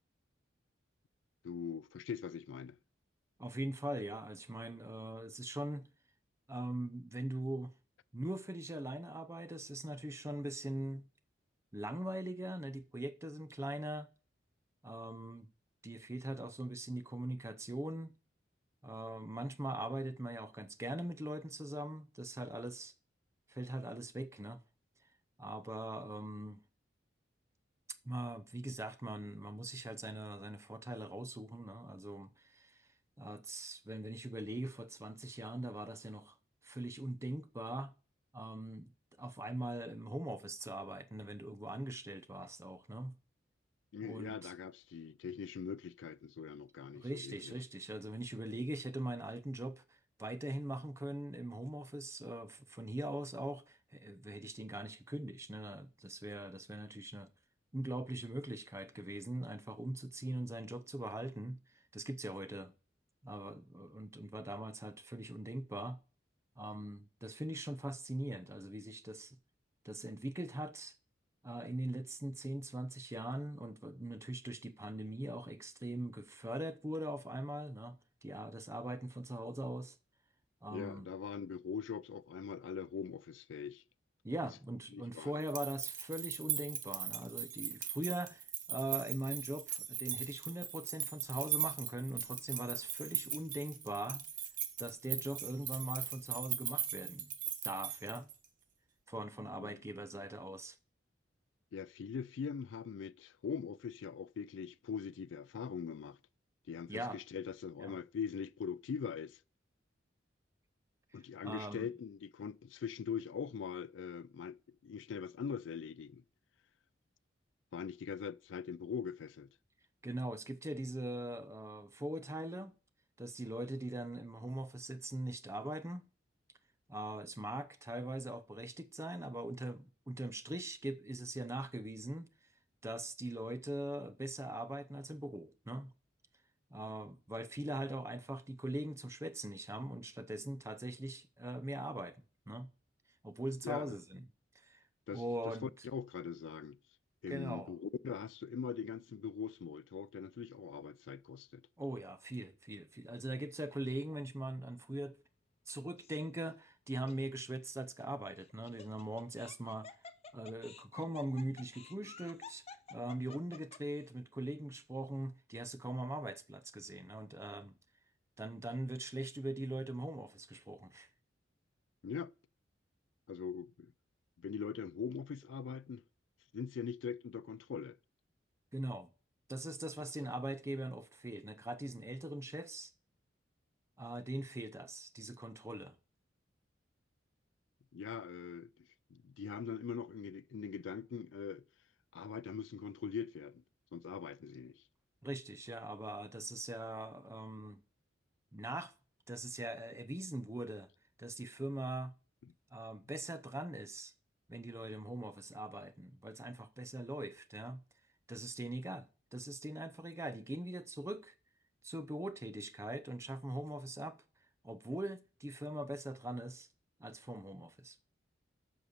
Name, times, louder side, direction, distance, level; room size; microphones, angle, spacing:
voice 1, 1.4-2.8 43.9-47.5 80.7-83.8 84.9-85.4 99.6-99.8 101.7-106.2 106.7-109.4 111.1-114.6 114.8-116.2 117.7-119.5 143.6-144.0 145.1-145.2 145.6-146.8 147.2-151.6 172.0-172.3 173.3-173.9 174.4-176.0 176.5-178.0 187.9-191.6 192.1-193.6 193.9-194.8, left 6 dB, 80° left, 0.3 m, -42 dB
voice 2, 3.4-5.9 6.5-7.7 8.1-11.1 11.7-14.1 14.8-15.5 15.8-18.1 18.8-22.9 23.5-24.6 25.4-26.6 28.0-32.9 33.2-36.4 36.6-37.9 38.3-38.9 39.2-43.1 44.0-44.5 47.0-57.3 57.7-61.6 61.9-62.7 63.2-66.0 66.6-69.4 69.8-70.9 71.4-80.0 80.6-81.1 84.2-94.2 94.8-97.3 97.6-98.3 99.1-100.8 106.9-107.2 107.8-107.9 111.4-111.9 120.0-122.7 123.2-126.1 126.9-132.3 132.8-135.9 136.7-142.7 143.2-144.2 144.5-144.8 145.1-145.7 147.3-147.7 151.8-155.2 155.7-160.0 160.3-162.6 162.9-167.8 168.4-171.1 178.7-179.1 179.5-182.9 184.0-185.9 195.2-197.8 198.5-198.9 199.3-200.9 201.2-202.1 202.7-204.1 204.5-207.8 208.3-211.3 211.8-214.2 214.6-216.7 217.0-218.0, right 1 dB, 15° right, 0.6 m, -42 dB
sound 1, 85.4-98.5, right 9 dB, 45° right, 0.9 m, -39 dB
Laughter, 156.0-156.5 157.1-157.2 158.4-164.0, left 5 dB, 35° left, 0.6 m, -52 dB
7.4 x 6.4 x 6.7 m
head